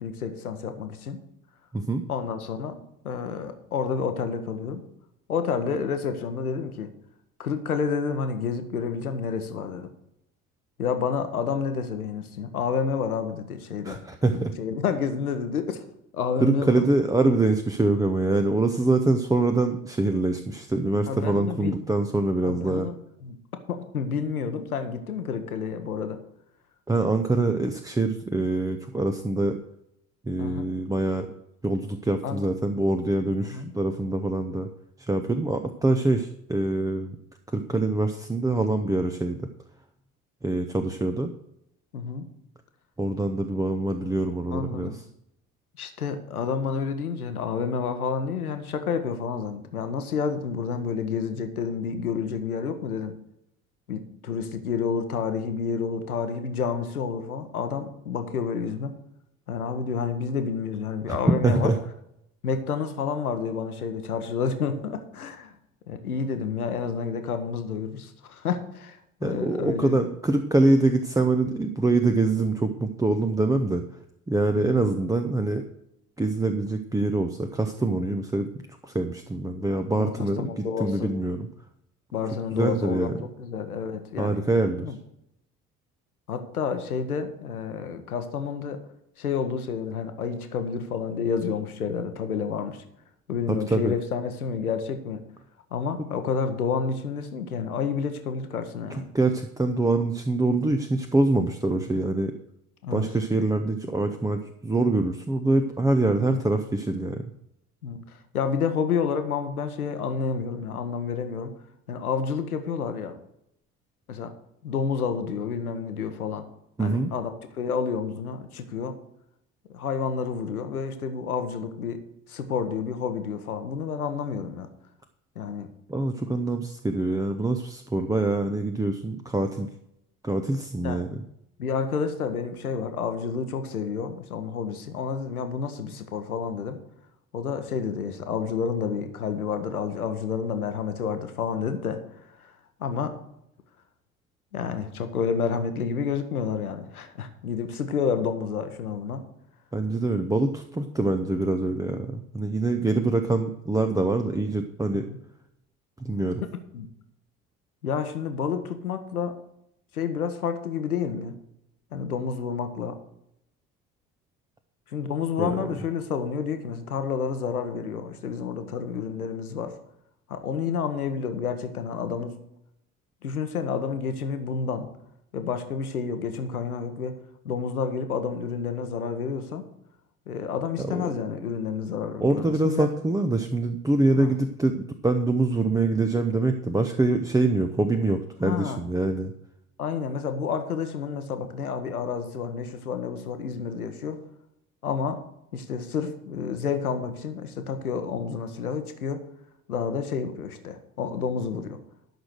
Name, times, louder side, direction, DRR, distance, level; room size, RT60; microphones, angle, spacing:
voice 1, 0.0-1.2 2.1-2.8 3.0-4.8 5.3-6.9 7.4-9.9 10.8-14.0 14.3-15.9 16.1-16.8 21.1-21.8 22.4-22.9 23.2-23.4 23.7-26.2 30.4-30.7 32.2-32.4 33.4-33.7 41.9-42.3 44.5-45.0 45.8-53.2 53.9-58.9 59.5-61.7 62.4-65.5 65.9-70.0 74.5-74.8 80.0-81.1 82.1-83.1 83.4-84.4 84.8-85.0 86.3-88.8 89.2-92.8 93.3-95.2 95.7-99.1 101.9-102.0 102.8-103.1 106.2-106.4 107.8-111.5 111.9-113.2 114.1-114.3 114.6-116.4 116.8-119.0 119.7-122.0 122.3-124.7 125.3-125.7 130.8-131.0 131.6-136.8 137.3-142.0 142.3-142.5 142.8-143.1 144.5-149.2 155.1-155.2 156.4-156.9 157.8-159.3 159.9-161.3 161.9-163.0 164.9-169.7 170.3-172.4 173.2-174.9 175.3-177.2 177.4-179.6 180.3-182.9 184.1-184.3 188.4-188.8 189.8-194.2 194.8-195.2 195.5-199.2 199.7-201.8, left 6 dB, 80° left, 8 dB, 1.2 m, -29 dB
voice 2, 13.8-14.5 16.4-22.9 26.9-29.6 30.3-31.3 31.6-34.7 35.0-37.2 37.5-39.5 40.4-41.3 43.0-45.0 61.1-61.8 69.2-73.9 74.3-75.7 76.2-78.5 78.8-81.5 82.5-83.1 84.2-84.9 93.5-93.9 98.9-102.3 102.9-107.2 116.8-117.1 125.9-129.7 130.2-131.2 149.7-155.1 156.0-156.4 165.4-165.7 180.8-181.1 182.2-189.3, right 2 dB, 10° right, 6 dB, 0.7 m, -25 dB
12.0 x 6.3 x 6.4 m, 0.79 s
figure-of-eight pair, 60°, 44 cm